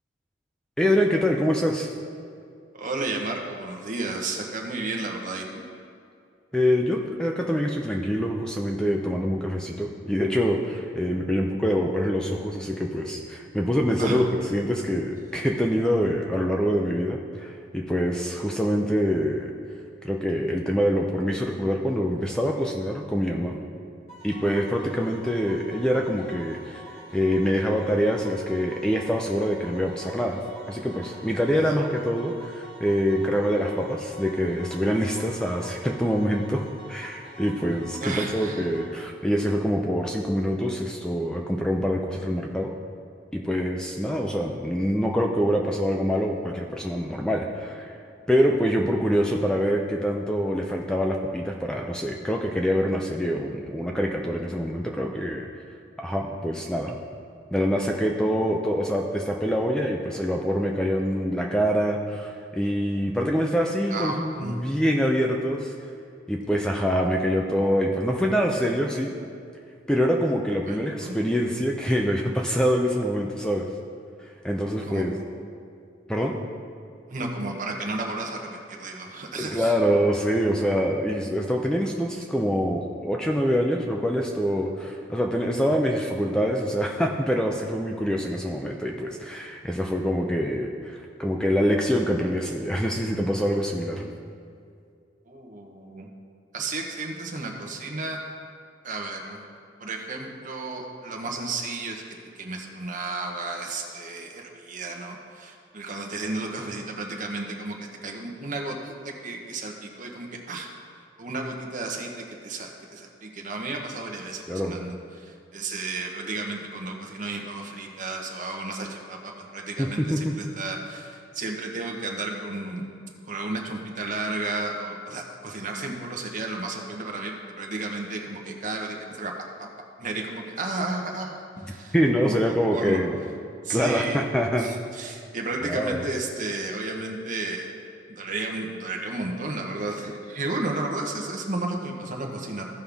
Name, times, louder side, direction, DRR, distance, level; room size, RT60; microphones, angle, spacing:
voice 1, 0.8-1.9 6.5-14.2 14.5-19.5 20.0-23.6 24.2-26.8 27.1-30.4 30.7-36.6 36.9-42.7 43.3-47.9 48.3-55.5 56.0-57.0 57.5-65.7 66.3-69.2 69.9-73.7 74.4-75.1 76.1-76.4 79.4-94.1 114.5-114.8 119.8-120.3 131.9-133.2 133.7-134.7 135.6-136.0, equal, 5° left, 0 dB, 0.5 m, -25 dB
voice 2, 2.7-5.6 14.0-14.2 31.6-31.8 38.0-38.7 63.9-64.6 70.7-71.2 74.9-75.0 77.1-79.7 95.3-96.1 96.5-98.2 98.8-99.4 99.8-102.0 102.4-110.7 111.2-122.9 123.3-129.3 129.6-129.7 130.0-131.4 131.6-132.4 132.7-133.0 133.6-134.2 134.6-137.7 138.1-142.8, right 2 dB, 45° right, 1 dB, 1.1 m, -33 dB
sound 1, 24.1-38.9, right 1 dB, 40° left, 2.1 m, -45 dB
15.0 x 5.5 x 3.5 m, 2.3 s
head